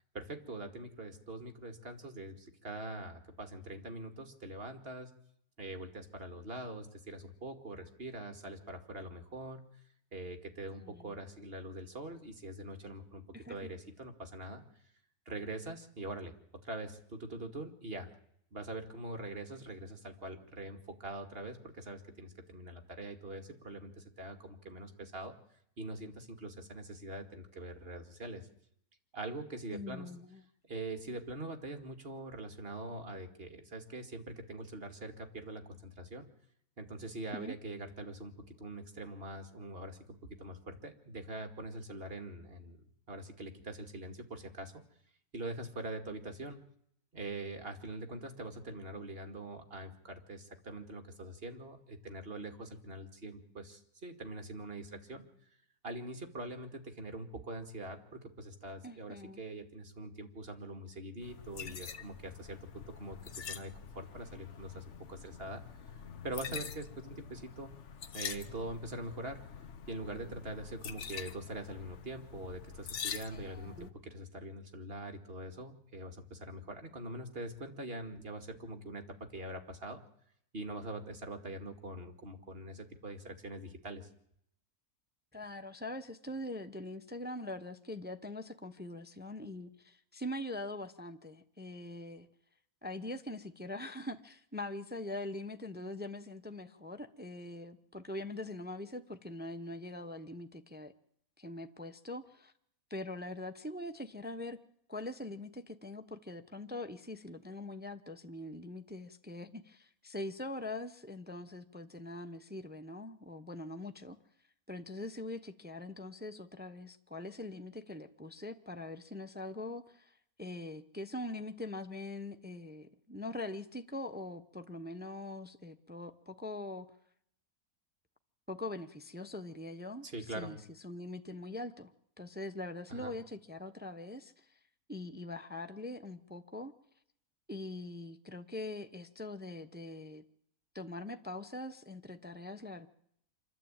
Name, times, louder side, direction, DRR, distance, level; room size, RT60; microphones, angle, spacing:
voice 1, 0.1-5.1 5.6-9.6 10.1-14.6 15.3-16.3 16.6-18.1 18.5-25.3 25.8-28.5 29.1-30.1 30.7-36.2 36.8-44.7 45.3-46.6 47.1-55.2 55.8-65.6 65.9-67.7 68.1-69.4 69.9-80.0 80.5-84.1 130.0-130.6 132.9-133.1, right 2 dB, 40° right, 6 dB, 2.3 m, -43 dB
voice 2, 10.7-11.2 13.3-13.6 29.7-30.4 37.3-37.5 58.8-59.4 73.3-73.9 85.3-92.3 92.8-100.9 101.4-102.5 102.9-104.6 104.9-114.2 114.7-126.9 128.5-130.1 130.3-130.6 130.8-134.5 134.9-136.7 137.5-140.2 140.7-142.9, left 2 dB, 10° right, 8 dB, 0.6 m, -43 dB
sound 1, 61.2-73.9, left 7 dB, 55° left, 1.2 m, -45 dB
25.5 x 12.5 x 8.9 m, 0.71 s
omnidirectional pair, 1.6 m